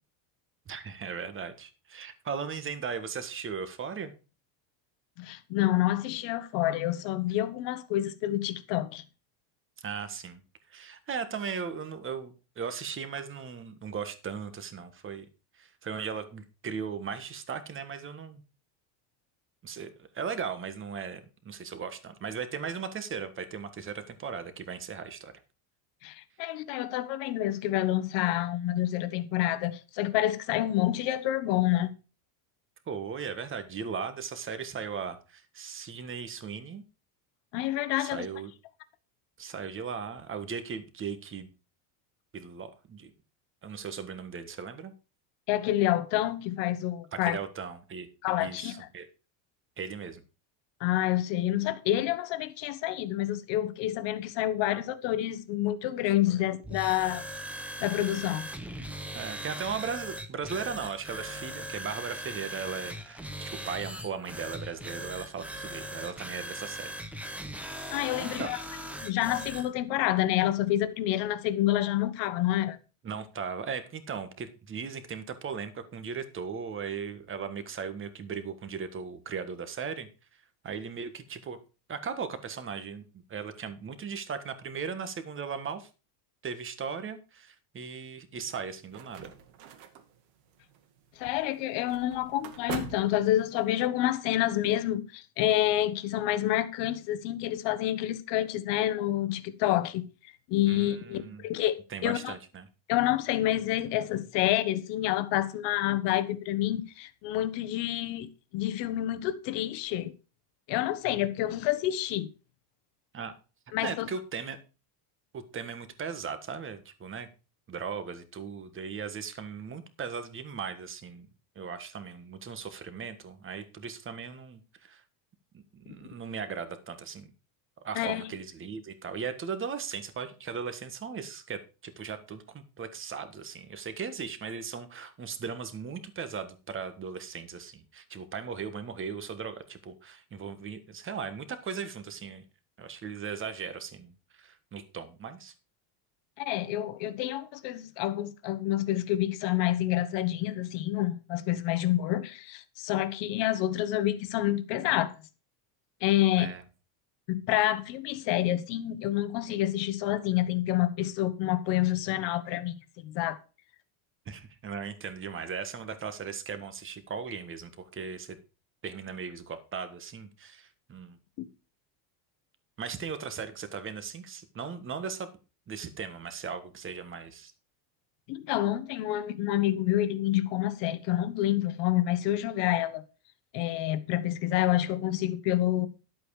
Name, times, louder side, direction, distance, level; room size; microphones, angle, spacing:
voice 1, 0.7-4.1 9.8-10.4 10.7-15.3 15.5-18.4 19.6-25.3 32.9-36.8 38.0-38.5 39.4-41.5 42.3-43.1 43.6-44.9 47.1-48.1 48.4-49.1 49.8-50.2 56.3-56.4 59.1-66.9 68.1-68.5 73.0-81.6 81.9-83.0 83.3-85.9 86.4-89.3 100.7-101.4 101.9-102.7 113.1-113.3 113.8-114.6 115.3-117.3 117.7-121.3 121.5-125.0 125.5-127.3 127.8-142.4 142.8-145.5 156.4-156.6 164.2-168.4 168.8-171.2 172.8-175.3 175.7-177.5, right 6 dB, 25° right, 1.5 m, -37 dB
voice 2, 5.2-9.0 26.0-31.9 37.5-38.3 45.5-47.4 48.2-48.9 50.8-57.3 57.8-58.5 67.9-68.6 69.0-72.8 91.2-100.1 100.5-102.3 102.9-110.1 110.7-112.3 113.7-114.1 127.9-128.3 146.4-155.1 156.0-156.5 157.3-162.8 163.0-163.4 171.4-171.5 178.3-183.0 183.5-185.9, left 14 dB, 60° left, 1.3 m, -28 dB
sound 1, 56.6-69.7, equal, 5° right, 1.0 m, -39 dB
sound 2, 88.5-93.8, right 8 dB, 80° right, 2.3 m, -44 dB
11.5 x 8.2 x 4.9 m
cardioid pair, 140°, 49 cm